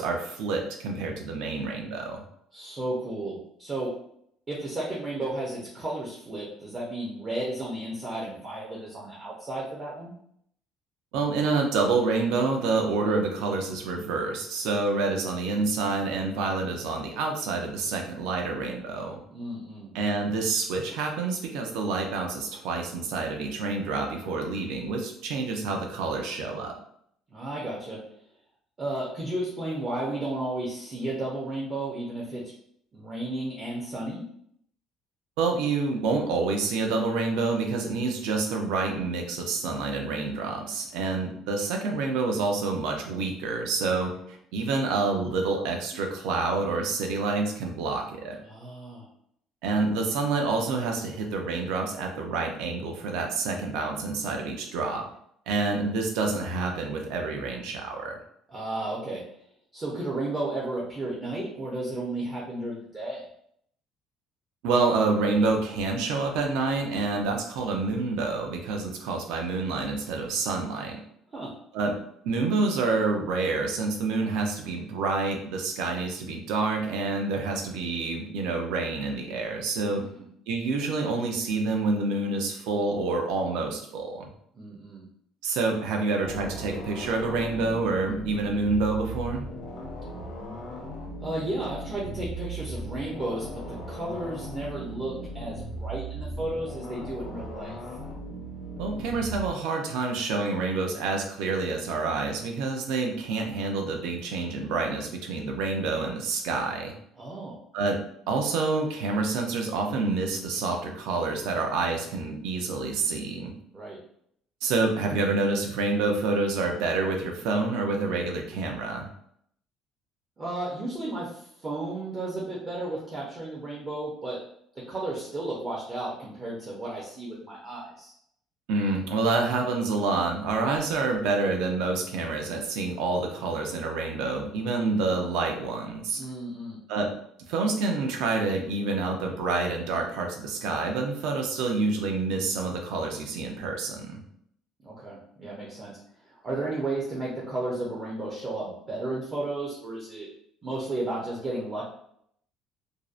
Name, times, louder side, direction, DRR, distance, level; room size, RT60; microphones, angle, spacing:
voice 1, 0.0-2.2 11.1-19.2 19.9-26.7 35.4-48.4 49.6-55.0 55.5-58.2 64.6-71.0 71.7-71.9 72.2-80.0 80.5-84.3 85.4-89.5 98.8-106.9 107.7-108.0 108.3-113.5 114.6-119.1 128.7-136.2 136.9-137.1 137.5-144.2, right 3 dB, 80° right, 3 dB, 0.5 m, -28 dB
voice 2, 2.5-3.9 4.5-10.1 19.3-19.9 27.3-28.0 28.8-32.4 32.9-34.2 48.4-49.1 58.5-59.2 59.7-63.2 71.3-71.5 79.9-80.2 84.5-85.0 91.2-97.8 107.2-107.6 113.7-114.0 120.4-124.4 124.9-128.1 136.2-136.8 144.8-146.0 146.2-150.3 150.6-151.9, right 2 dB, 20° right, -4 dB, 0.4 m, -33 dB
sound 1, 86.2-99.5, right 1 dB, 70° left, 0.7 m, -38 dB
2.6 x 2.0 x 2.4 m, 0.69 s
cardioid pair, 180°, 0 cm